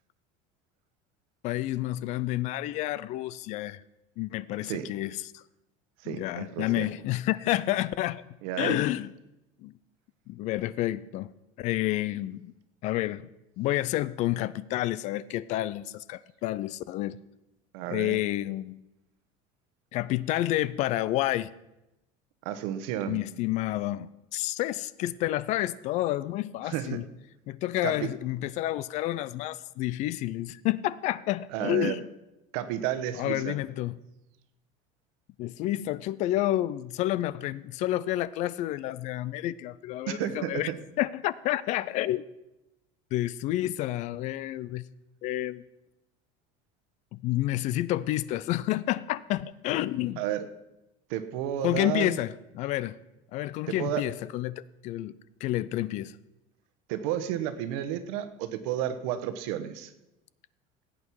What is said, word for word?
País más grande en área, Rusia, eh, me parece que Sí, es. sí, es Ya, Rusia. gané. Ya, dale. Perfecto. Eh, a ver, voy a hacer con capitales, a ver qué tal esas capitales. A ver. A ver. Eh, capital de Paraguay, Asunción. mi estimado. Es que te las sabes todas, muy fácil. Me toca Capi- empezar a buscar unas más difíciles. a ver. Capital de A ver, dime Suiza. tú. De Suiza, chuta, yo solo me aprendí, solo fui a la clase de las de América, pero a ver, déjame ver. De Suiza, a ver, déjame ver. Necesito pistas. A ver. Te puedo ¿Con qué dar. empieza? A ver, a ver, ¿con Te qué puedo empieza? dar. ¿Con letra, qué, qué letra empieza? Te puedo decir la primera letra o te puedo dar cuatro opciones.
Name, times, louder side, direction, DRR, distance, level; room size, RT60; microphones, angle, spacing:
voice 1, 1.4-3.8 4.2-5.4 6.1-8.2 8.6-9.1 9.6-9.7 10.3-11.3 11.6-12.5 12.8-13.2 13.6-17.2 17.9-18.8 19.9-21.5 23.1-27.0 27.5-32.0 33.1-34.0 35.4-40.7 41.0-42.2 43.1-44.8 45.2-45.6 47.1-50.2 51.6-53.0 53.3-56.2, left 15 dB, 45° left, 19 dB, 0.4 m, -29 dB
voice 2, 6.0-6.9 8.4-8.8 17.7-18.2 22.4-23.2 26.6-27.0 27.8-28.1 31.5-32.0 32.5-33.6 40.1-40.8 50.2-50.5 51.1-52.2 53.7-54.0 56.9-59.9, right 11 dB, 75° right, 11 dB, 1.1 m, -32 dB
16.5 x 8.7 x 4.7 m, 0.92 s
cardioid pair, 170°, 17 cm